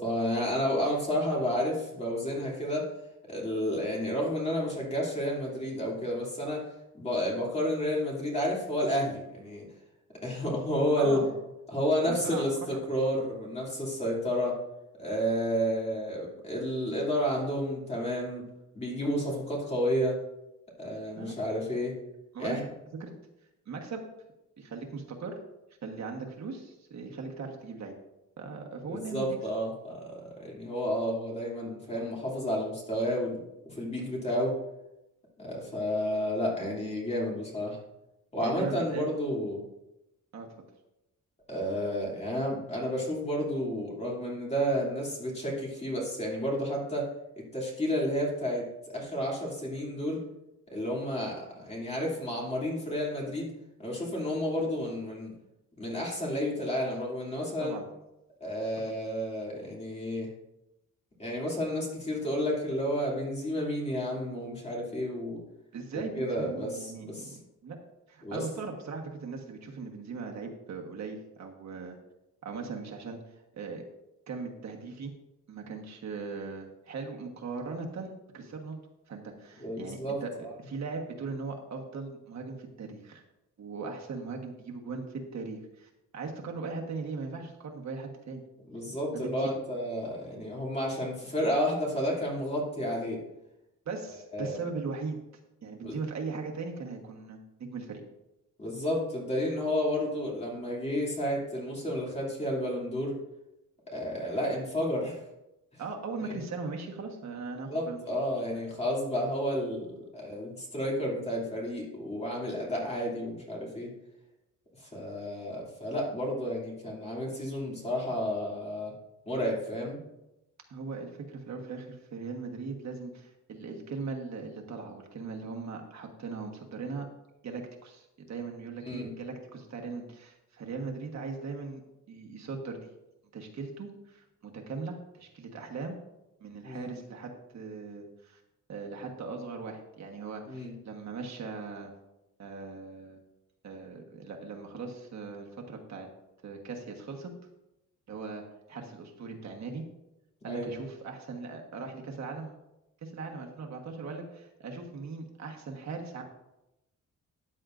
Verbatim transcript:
انا انا بصراحه بعرف بوزنها كده. ال- يعني رغم ان انا ما بشجعش ريال مدريد او كده، بس انا ب- بقارن ريال مدريد، عارف، هو الاهلي يعني. هو ال... اه هو نفس بصراحة بصراحة الاستقرار، نفس السيطره. آه... الاداره عندهم تمام، بيجيبوا صفقات قويه. آه... مش اه عارف ايه هقول يعني. لك فكرة مكسب بيخليك مستقر، يخلي عندك فلوس، يخليك تعرف تجيب لعيب، ف- فهو دايما بالظبط بيكسب. اه ف- يعني هو اه هو دايما فاهم، محافظ على مستواه وال- وفي البيك بتاعه. آه، فلا يعني جامد بصراحة. انت وعامة انت برضو اه اتفضل. آه، يعني أنا أنا بشوف برضو، رغم إن ده الناس بتشكك فيه، بس يعني برضو حتى التشكيلة اللي هي بتاعت آخر عشر سنين دول، اللي هم يعني عارف معمرين في ريال مدريد، أنا بشوف إن هم برضو من من من أحسن لعيبة العالم. رغم إن مثلا طبعا طبعا. آه يعني يعني مثلا ناس كتير تقول لك اللي هو بنزيما مين يا عم ومش عارف ايه و... ازاي وكده، بنزيما مين بس يعني؟ بس لا، انا بس مستغرب بصراحه فكره الناس اللي بتشوف ان بنزيما لعيب قليل، او او مثلا مش عشان آه، كم التهديفي ما كانش آه، حلو مقارنه بكريستيانو رونالدو. فانت يعني انت بالظبط اه في لاعب بتقول ان هو افضل مهاجم في التاريخ واحسن مهاجم بيجيب جوان في التاريخ، عايز تقارنه باي حد تاني؟ ليه ما ينفعش تقارنه باي حد تاني؟ بالظبط. اللي هو فبنزيما انت يعني هم عشان في فرقة واحدة فده كان مغطي عليه. بس ده آه السبب الوحيد. يعني بنزيما في اي حاجه تاني كان هيكون نجم الفريق. بالظبط. الدليل ان هو برضو لما جه ساعة الموسم اللي خد فيها البالندور، آه لا انفجر. اه اول ما كريستيانو ما مشي خلاص انا أنا هاخد بالون بالظبط دور. اه يعني خلاص بقى هو ال- السترايكر بتاع الفريق، وعامل اداء عادي ومش عارف ايه. ف... فلا برضه يعني كان عامل سيزون بصراحة مرعب، فاهم. هو الفكرة في الأول وفي الآخر في ريال مدريد لازم ال الكلمة اللي اللي طالعة والكلمة اللي هم حاطينها ومصدرينها جالاكتيكوس. دايما بيقول لك إيه امم الجالاكتيكوس بتاع ريال مدريد. فريال مدريد عايز دايما ي- يصدر دي تشكيلته متكاملة، تشكيلة أحلام، من الحارس لحد آه، لحد أصغر واحد. يعني هو امم لما مشى آه، آه، ل- لما خلاص آه، الفترة بتاعت كاسياس خلصت، اللي هو الحارس الأسطوري بتاع النادي، قال لك ايوه اشوف احسن، لا، راح لكاس العالم، كاس العالم ألفين وأربعتاشر، وقال لك اشوف مين احسن حارس ع-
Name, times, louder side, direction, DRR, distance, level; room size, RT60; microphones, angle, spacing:
voice 1, 0.0-2.9 3.3-6.6 6.9-9.7 10.2-11.2 11.7-14.6 15.0-18.4 18.7-20.2 20.8-21.9 22.4-22.6 28.9-34.6 35.4-37.8 38.3-39.6 41.5-47.1 47.4-50.2 50.7-53.5 53.8-55.3 55.8-57.8 58.4-60.3 61.2-65.4 65.9-67.4 68.2-68.5 79.6-80.5 88.7-93.2 94.3-94.5 95.8-96.0 98.6-103.2 103.9-105.2 105.7-105.8 106.3-106.4 107.7-113.9 114.8-118.9 119.3-120.0 128.9-129.0 136.6-136.9 140.5-140.7 150.5-150.7, equal, 20° left, -3 dB, 2.7 m, -31 dB
voice 2, 11.0-11.3 12.1-12.7 21.2-21.3 22.3-22.6 23.0-23.1 23.7-24.0 24.6-25.3 25.8-27.9 28.4-29.4 38.4-39.0 40.3-40.5 57.6-57.9 65.7-67.8 68.1-72.0 72.4-73.2 73.5-73.8 74.3-75.1 75.5-78.8 79.1-80.3 80.6-83.2 83.6-88.4 89.1-89.4 93.8-95.2 95.6-98.0 105.8-108.0 120.7-127.1 127.4-131.8 132.1-132.8 133.3-136.0 136.4-138.4 138.7-141.9 142.4-143.2 143.6-146.1 146.4-147.3 148.1-148.4 148.7-149.8 150.4-152.6 153.0-156.2, right 4 dB, 60° right, 1 dB, 1.4 m, -39 dB
13.0 x 10.5 x 2.6 m, 0.91 s
wide cardioid pair, 165°, 32 cm